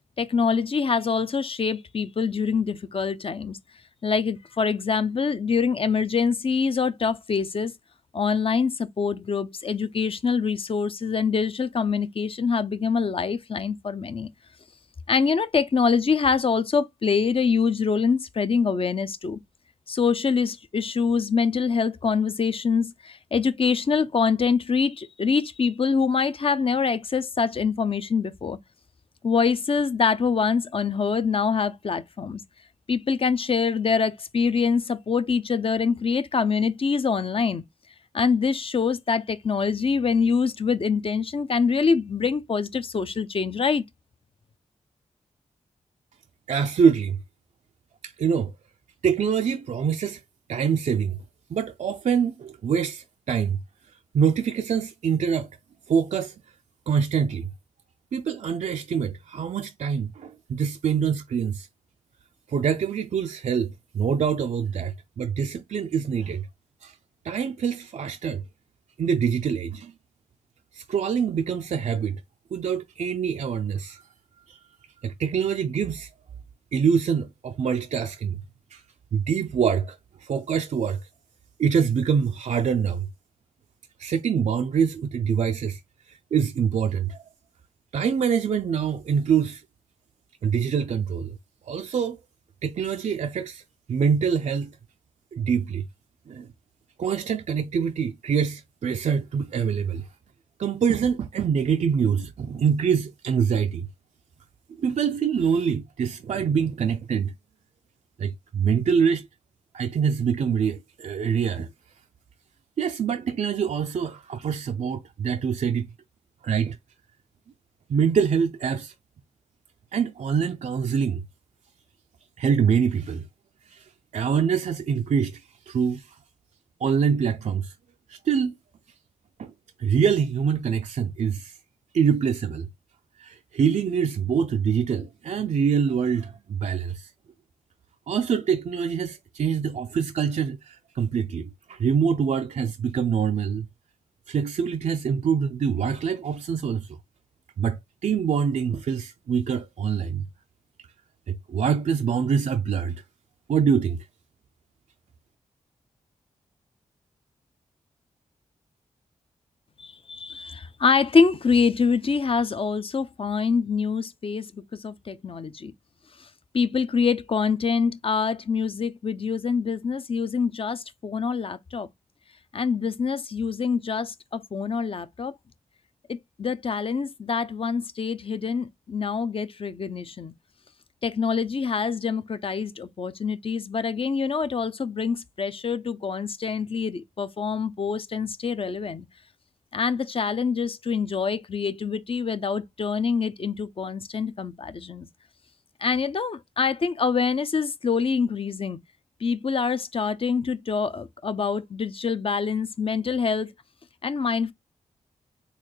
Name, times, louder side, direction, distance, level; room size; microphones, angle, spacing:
voice 1, 0.2-3.6 4.0-7.7 8.1-14.3 15.1-19.4 19.9-28.6 29.2-32.4 32.9-37.6 38.1-43.8 159.8-165.7 166.5-171.9 172.5-175.3 176.1-180.3 181.0-189.1 189.7-195.1 195.8-198.8 199.2-203.5 204.0-204.5, left 5 dB, 45° left, 0.6 m, -25 dB
voice 2, 46.5-47.2 48.0-48.5 49.0-50.2 50.5-51.2 51.5-53.6 54.1-55.5 55.9-56.4 56.9-57.5 58.1-61.7 62.5-66.5 66.8-67.0 67.2-68.4 69.0-69.9 70.7-72.2 72.5-74.0 74.5-74.6 75.0-76.1 76.7-78.4 78.7-78.8 79.1-81.0 81.6-83.1 84.0-85.8 86.1-87.2 87.9-89.6 90.4-91.4 91.7-92.2 92.6-93.6 93.9-94.8 95.3-95.9 96.3-96.5 97.0-100.1 100.6-103.9 104.8-107.3 108.2-109.3 109.7-111.7 112.8-115.9 116.4-116.8 117.9-118.9 119.9-121.2 122.4-123.3 123.7-126.2 126.8-127.7 128.1-128.6 129.4-129.5 129.8-131.5 131.9-132.7 133.2-137.1 138.1-143.7 144.3-147.0 147.6-150.3 151.3-153.0 153.5-154.0, right 7 dB, 65° right, 0.4 m, -25 dB
4.1 x 2.2 x 3.2 m
cardioid pair, 55°, 13 cm